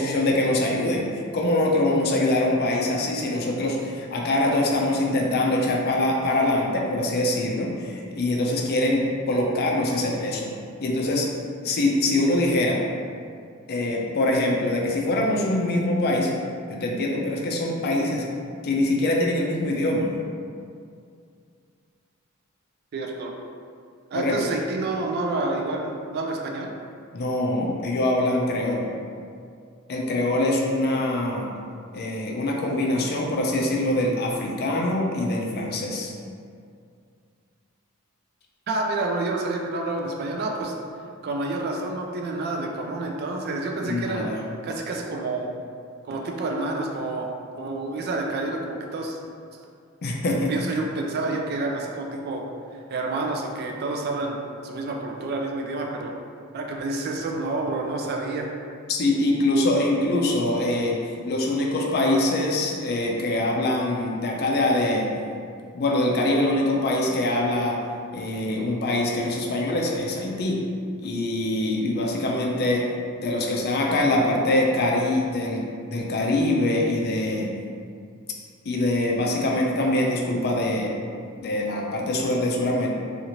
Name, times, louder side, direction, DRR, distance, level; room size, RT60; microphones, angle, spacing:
voice 1, 0.0-10.5 10.8-11.3 11.6-12.8 13.7-16.3 16.7-18.2 18.6-20.1 24.1-24.5 27.1-28.9 29.9-31.5 31.9-36.1 43.8-44.4 50.0-50.5 58.9-61.0 61.2-65.1 65.7-67.8 68.1-70.6 71.0-72.9 73.2-75.7 75.9-77.5 78.7-80.9 81.4-82.9, left 1 dB, 50° left, -1 dB, 0.4 m, -24 dB
voice 2, 22.9-23.4 24.1-26.7 38.7-40.7 41.2-44.3 44.6-45.5 46.0-47.3 47.6-49.2 49.5-49.6 50.5-52.4 52.9-54.4 54.6-56.1 56.5-58.5, right 2 dB, 50° right, 1 dB, 0.3 m, -28 dB
2.8 x 2.4 x 2.8 m, 2.3 s
head